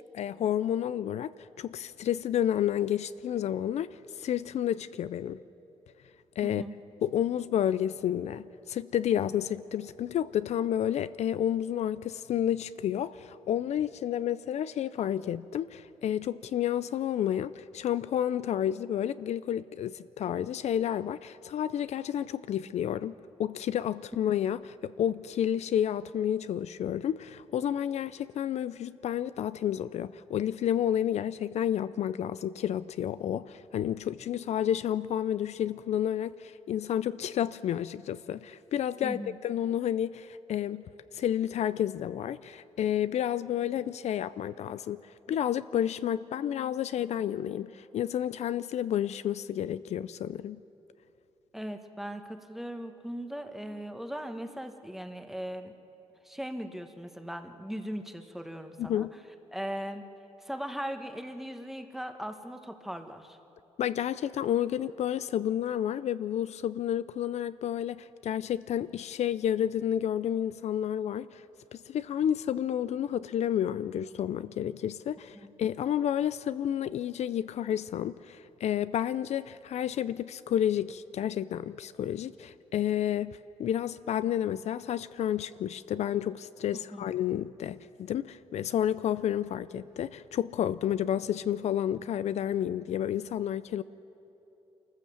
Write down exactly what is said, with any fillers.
eee, hormonal olarak çok stresli dönemden geçtiğim zamanlar sırtımda çıkıyor benim. Hı Eee, hı. bu omuz bölgesinde, sırtta değil aslında sırtta bir sıkıntı yok da tam böyle, eee, omzun arkasında çıkıyor. Onlar için de mesela şeyi fark ettim, eee, çok kimyasal olmayan şampuan tarzı böyle glikolik asit tarzı şeyler var. Sadece gerçekten çok lifliyorum. O kiri atmaya ve o kirli şeyi atmaya çalışıyorum. O zaman gerçekten böyle vücut bence daha temiz oluyor. O lifleme olayını gerçekten yapmak lazım. Kir atıyor o. Hani ço- çünkü sadece şampuan ve duş jeli kullanarak insan çok kir atmıyor açıkçası. Biraz Hı hı. gerçekten onu hani e, selülit herkeste var. E, biraz böyle hani şey yapmak lazım. Birazcık barışmak. Ben biraz da şeyden yanayım. İnsanın kendisiyle barışması gerekiyor sanırım. Evet, ben katılıyorum bu konuda. Ee, o zaman mesela yani e, şey mi diyorsun, mesela ben yüzüm için soruyorum Hı sana. hı. Ee, Sabah her gün elini yüzünü yıka, aslında toparlar. Bak gerçekten organik böyle sabunlar var ve bu sabunları kullanarak böyle gerçekten işe yaradığını gördüğüm insanlar var. Spesifik hangi sabun olduğunu hatırlamıyorum dürüst olmak gerekirse. E, ama böyle sabunla iyice yıkarsan e, bence her şey bir de psikolojik. Gerçekten psikolojik. E, biraz bende de mesela saç kıran çıkmıştı. Ben çok Hı stres hı. halindeydim ve sonra kuaförüm fark etti. Çok korktum acaba saçımı falan kaybeder miyim diye. Böyle insanlar kel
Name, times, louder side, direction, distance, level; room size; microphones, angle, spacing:
voice 1, 0.1-5.4 6.4-6.6 7.0-40.8 41.1-45.0 45.3-50.6 58.8-59.1 63.8-71.4 71.7-93.8, left 10 dB, 70° left, 0.4 m, -30 dB
voice 2, 6.4-6.7 39.0-39.3 51.5-55.7 56.2-59.1 59.5-60.0 60.4-63.4 75.3-75.5 86.7-87.0, equal, 5° right, 1.3 m, -39 dB
26.0 x 14.5 x 7.1 m
cardioid pair, 105°, 12 cm